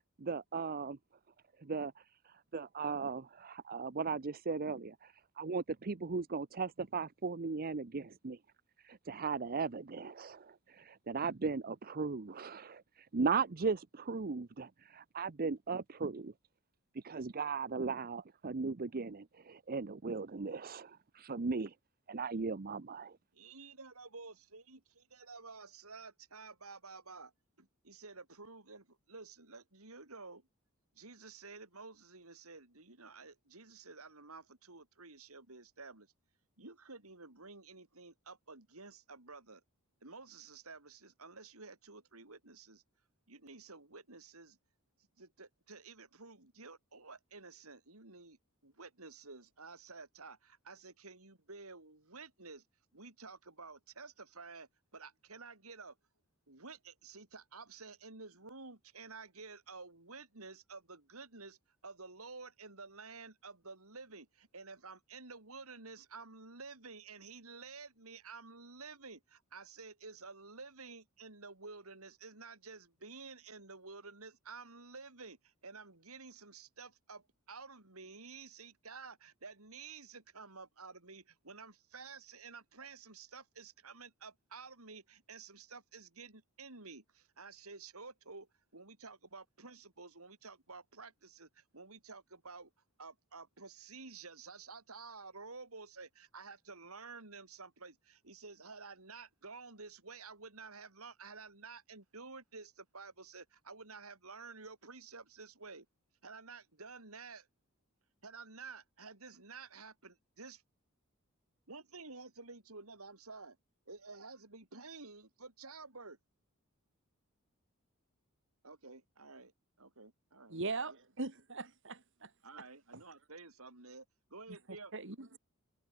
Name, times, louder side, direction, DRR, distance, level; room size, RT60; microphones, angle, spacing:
voice 1, 0.2-1.0 1.6-8.4 8.8-16.3 16.9-21.7 22.1-23.2, right 4 dB, 40° right, 0.7 m, -37 dB
voice 2, 23.3-27.3 27.6-30.5 30.9-36.1 36.6-39.6 40.0-42.8 43.3-44.6 45.2-48.4 48.6-52.7 52.9-56.0 56.5-92.7 93.0-105.9 106.2-107.5 108.2-110.6 111.7-113.6 113.9-116.2 118.6-119.5 119.8-121.0 122.4-124.9 125.3-125.4, right 4 dB, 75° right, 4.4 m, -51 dB
voice 3, 120.5-122.3 124.9-125.4, right 3 dB, 60° right, 2.4 m, -40 dB
open air
head